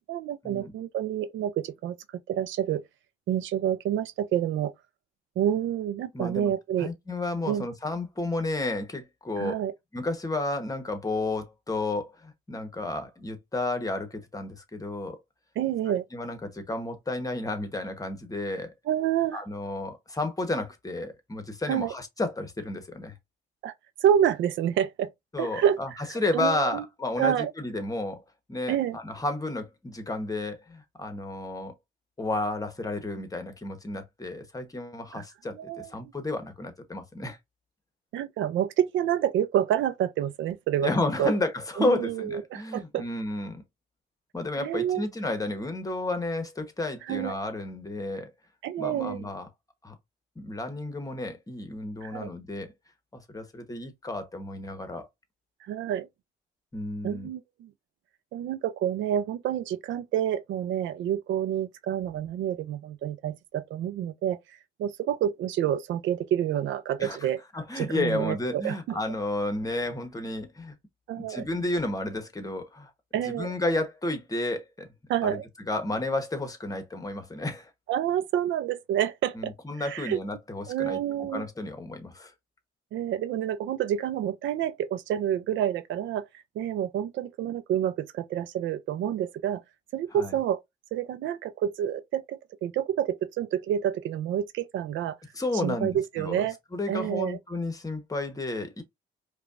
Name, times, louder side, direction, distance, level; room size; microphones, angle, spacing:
voice 1, 0.1-2.0 2.3-2.8 3.3-4.7 5.4-6.9 7.5-7.7 9.4-9.7 15.6-16.1 18.9-19.4 21.6-21.9 23.6-23.7 24.0-25.1 25.4-25.8 26.1-26.9 27.2-27.5 28.7-29.0 35.1-35.2 35.5-35.9 38.1-40.9 41.2-41.3 41.8-43.0 44.6-45.1 47.1-47.4 48.6-49.3 52.0-52.3 55.6-56.1 57.0-57.7 58.3-67.4 67.8-69.0 71.1-71.4 73.1-73.5 75.1-75.5 77.9-80.2 80.7-81.5 82.9-86.3 86.6-89.6 89.9-90.6 90.9-95.2 95.6-96.6 96.9-97.4, right 10 dB, 75° right, 0.4 m, -28 dB
voice 2, 6.1-6.5 6.8-9.6 9.9-15.2 15.9-18.7 19.3-23.1 25.3-28.2 28.5-31.7 32.2-37.4 40.8-43.6 44.3-48.3 48.8-49.5 49.8-49.9 50.4-52.7 53.1-55.1 56.7-57.3 67.0-67.3 67.5-70.8 71.2-72.9 73.2-74.9 75.2-75.4 75.7-77.7 79.3-81.0 81.3-82.3 90.1-90.3 95.3-96.5 96.7-98.8, left 2 dB, 15° left, 1.0 m, -32 dB
4.9 x 2.3 x 2.4 m
cardioid pair, 90°, 20 cm